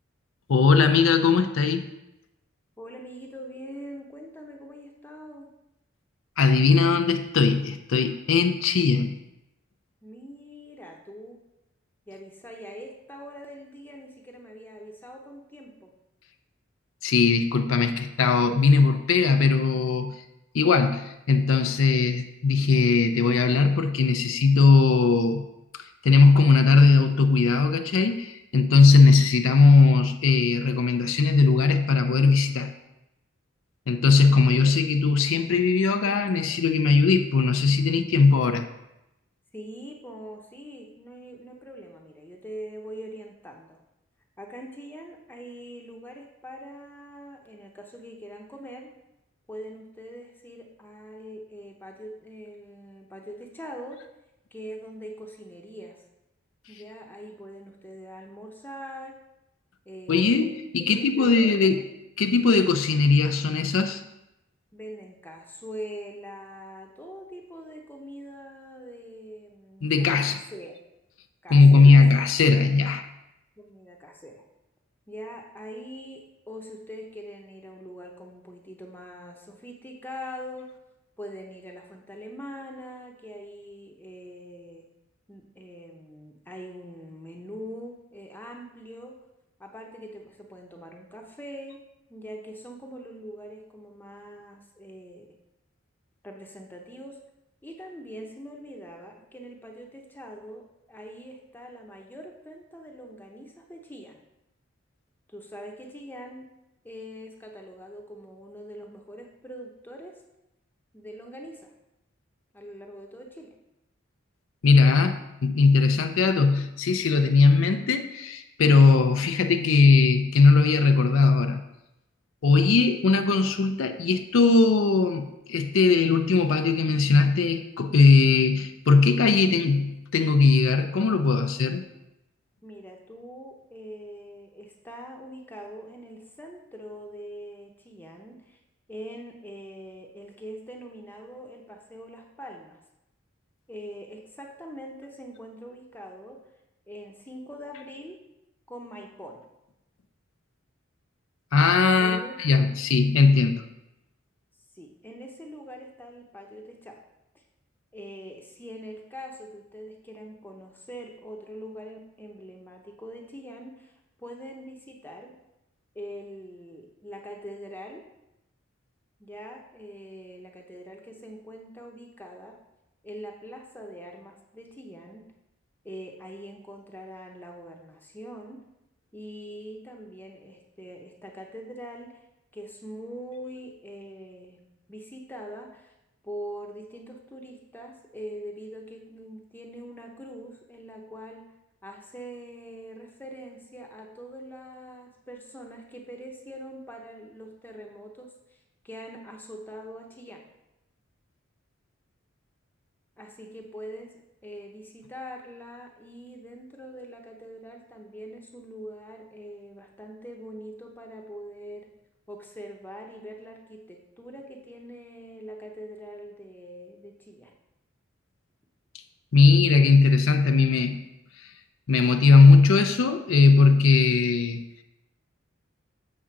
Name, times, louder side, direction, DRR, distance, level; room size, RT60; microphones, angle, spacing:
voice 1, 0.5-1.9 6.4-9.2 17.0-20.2 20.5-25.5 26.0-32.7 33.9-38.7 60.1-61.8 62.2-64.0 69.8-70.4 71.5-73.0 114.6-121.6 122.4-131.8 151.5-153.6 219.3-221.0 221.9-224.6, left 4 dB, 80° left, 7 dB, 0.5 m, -19 dB
voice 2, 2.8-5.5 10.0-11.4 12.1-15.9 34.0-34.6 39.5-43.8 44.4-48.9 49.5-54.0 54.5-56.0 56.7-59.2 59.9-61.9 64.7-70.8 71.4-72.0 73.6-74.4 75.1-80.8 81.2-84.8 85.3-89.2 89.6-91.8 92.1-95.3 96.2-97.2 97.6-104.2 105.3-106.5 106.8-110.2 110.9-111.7 112.5-113.5 132.6-138.6 138.9-142.8 143.7-146.4 146.9-148.2 148.7-149.4 152.0-152.4 154.7-157.0 157.3-157.4 157.9-163.9 164.2-165.3 165.9-168.0 169.2-172.6 173.0-175.2 175.8-178.6 179.1-182.2 182.5-184.6 184.9-185.9 186.2-191.5 191.8-198.6 198.8-200.4 203.2-211.9 212.3-217.5, equal, 10° left, 1 dB, 0.7 m, -43 dB
7.5 x 3.7 x 5.8 m, 0.90 s
head